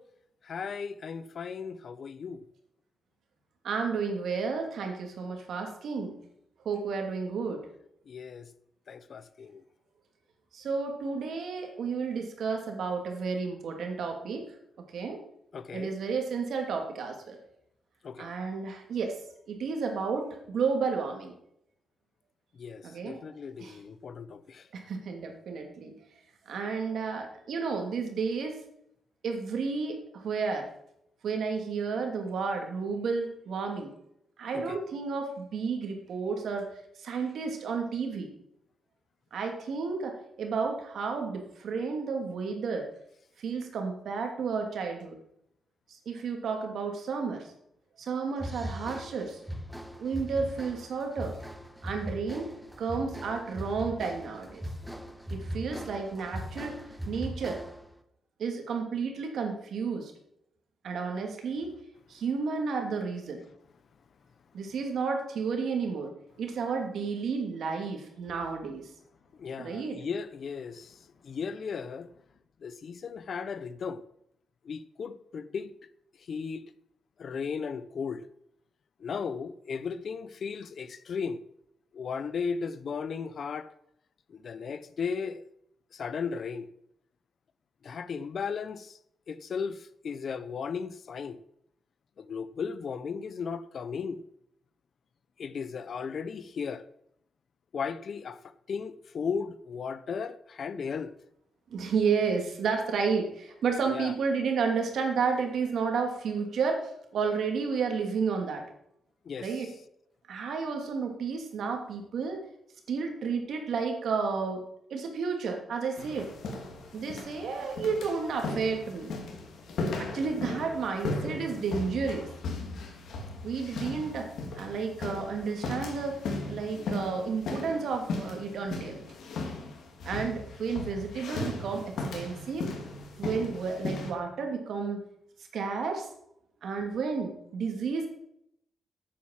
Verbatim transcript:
Hi, I'm fine. How are you? I'm doing well. Thank you so much for asking. Hope we are doing good. Yes, thanks for asking. So today we will discuss about a very important topic. Okay, it is Okay, very essential topic as well. okay. And yes, it is about global warming. Yes, Okay, definitely the important topic. definitely. And uh, you know, these days, everywhere when I hear the word global warming, I don't Okay, think of big reports or scientists on T V. I think about how different the weather feels compared to our childhood. If you talk about summers, summers are harsher, winter feels shorter, and rain comes at wrong time nowadays. It feels like natural nature is completely confused, and honestly, human are the reason. This is not theory anymore. It's our daily life nowadays, yeah, right? year, yes. Earlier, the season had a rhythm. We could predict heat, rain, and cold. Now, everything feels extreme. One day it is burning hot, the next day, sudden rain. That imbalance itself is a warning sign. The global warming is not coming, it is already here, quietly affecting food, water, and health. Yes, that's right. But some Yeah, people didn't understand that it is not our future. Already we are living on that, right? yes, I also notice now people still treat it like uh, it's a future, as I said. They say "Eh, it don't affect me. Actually, that mindset is dangerous. We didn't uh, like uh, understand the like uh, importance of uh, it until and when vegetables become expensive, when wa- like water become scarce, and when disease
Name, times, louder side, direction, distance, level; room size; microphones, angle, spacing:
voice 1, 0.4-2.4 8.1-8.5 8.9-9.6 15.5-16.0 18.0-18.3 22.6-24.7 34.5-34.8 69.4-71.0 71.2-72.1 72.6-74.0 74.6-75.7 76.3-76.6 77.2-78.2 79.0-81.4 81.9-83.7 84.3-85.4 85.9-86.7 87.8-89.0 89.3-91.4 92.2-94.2 95.4-96.8 97.7-98.4 98.7-101.1 103.9-104.1 109.3-109.5, left 6 dB, 55° left, 0.8 m, -36 dB
voice 2, 3.6-6.1 6.6-7.6 10.5-14.4 14.9-15.2 15.7-17.4 18.2-19.1 19.5-21.3 22.8-23.2 23.6-23.8 24.7-25.9 26.5-28.5 29.2-30.7 31.2-33.9 34.4-36.6 37.0-38.3 39.3-42.8 43.4-45.2 45.9-47.4 48.0-49.4 50.0-51.3 51.8-54.6 55.3-56.7 57.1-57.6 58.4-60.1 60.8-61.7 62.1-63.4 64.5-66.1 66.4-68.8 69.6-70.0 101.7-106.8 107.1-108.6 109.4-109.7 110.3-112.4 112.9-114.6 114.9-116.3 116.9-119.2 120.0-122.3 123.4-124.3 124.6-126.2 126.5-129.0 130.0-132.7 133.2-135.0 135.5-136.1 136.6-138.1, right 5 dB, 75° right, 2.8 m, -31 dB
sound 1, 48.4-57.9, equal, ahead, 1.1 m, -40 dB
Climbing Stairs in Boots, 116.0-134.1, left 3 dB, 80° left, 2.9 m, -37 dB
9.6 x 8.7 x 7.5 m
cardioid pair, 120°, 0 cm